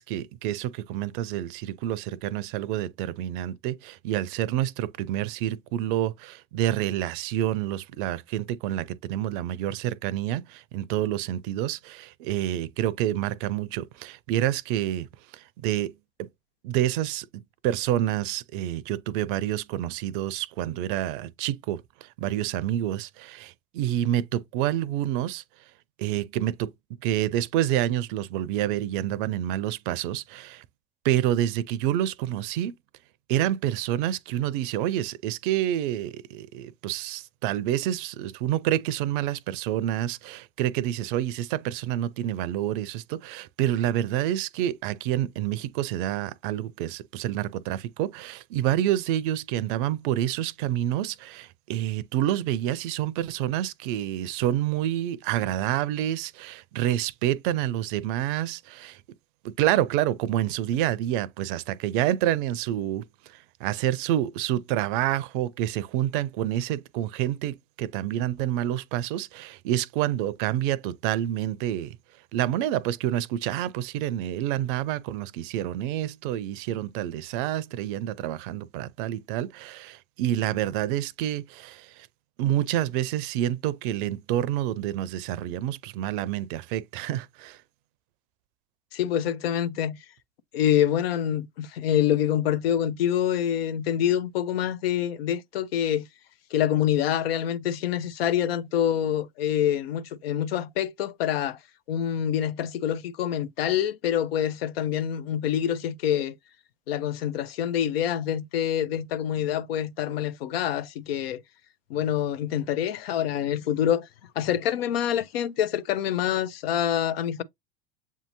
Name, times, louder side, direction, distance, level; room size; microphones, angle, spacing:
voice 1, 0.0-15.1 15.3-15.9 16.6-25.4 26.0-26.7 27.0-30.6 31.0-32.8 33.3-59.0 59.4-72.0 72.3-82.1 82.4-87.6, right 12 dB, 55° right, 0.5 m, -28 dB
voice 2, 88.9-90.0 90.5-96.1 96.5-101.6 101.9-106.4 106.9-111.4 111.9-114.1 114.4-117.4, left 10 dB, 70° left, 0.5 m, -26 dB
7.1 x 2.8 x 2.6 m
hypercardioid pair, 75°, 30 cm